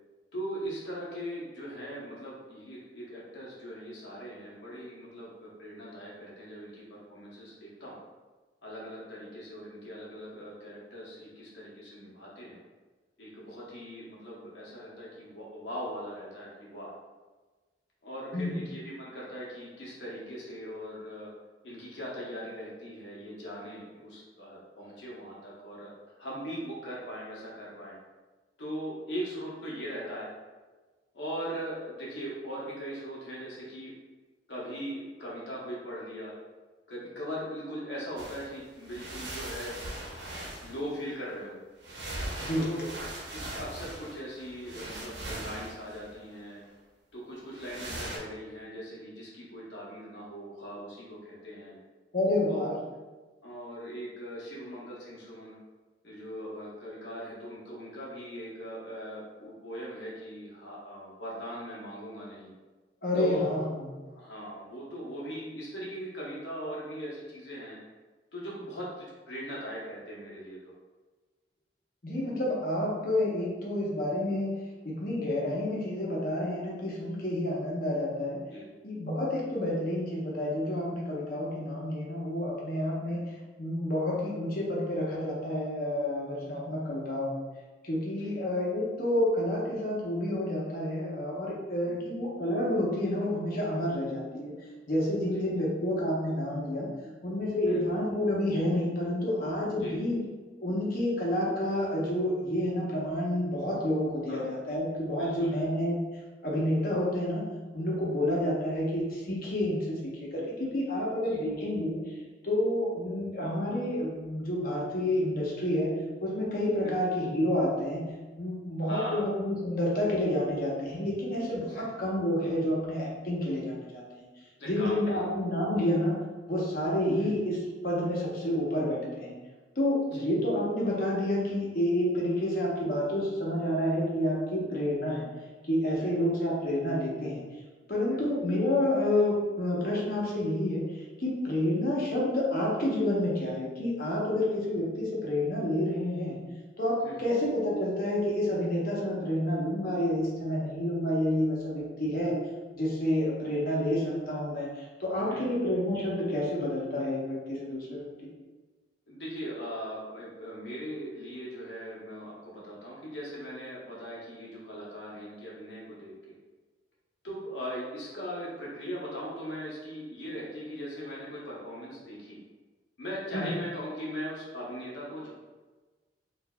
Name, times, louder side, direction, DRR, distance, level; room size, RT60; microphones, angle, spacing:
voice 1, 0.3-8.0 8.6-12.6 13.2-16.9 18.0-21.3 21.6-25.9 26.2-27.9 28.6-30.3 31.1-33.9 34.5-36.3 36.9-39.8 40.6-41.6 42.6-46.6 47.1-51.8 52.5-52.6 53.4-55.5 56.0-62.5 63.1-63.5 64.1-67.8 68.3-70.7 78.5-78.6 83.0-83.2 88.2-88.4 91.9-92.0 95.3-95.4 97.6-97.8 99.8-100.0 104.3-104.4 105.2-105.5 111.0-111.5 116.8-116.9 118.8-119.2 121.7-121.8 124.6-125.2 127.2-127.3 130.1-130.3 136.0-136.2 138.1-138.3 147.0-147.2 155.2-155.5 159.1-166.3 167.2-172.4 173.0-175.3, equal, 90° left, -5 dB, 0.8 m, -40 dB
sound 1, 38.2-38.5 38.7-41.1 41.8-46.4 47.5-48.2, right 1 dB, 90° right, 0.9 m, -40 dB
voice 2, 52.1-52.8 63.0-63.7 72.0-78.4 78.8-83.2 83.6-87.4 87.8-94.5 94.9-100.2 100.6-106.0 106.4-107.4 107.7-112.0 112.4-115.9 116.2-118.0 118.4-124.3 124.7-126.1 126.5-129.3 129.8-135.3 135.6-137.4 137.9-140.8 141.2-146.4 146.8-152.4 152.7-157.2 157.5-158.1 173.3-173.5, left 1 dB, 55° left, -4 dB, 0.9 m, -29 dB
4.6 x 2.6 x 2.2 m, 1.3 s
head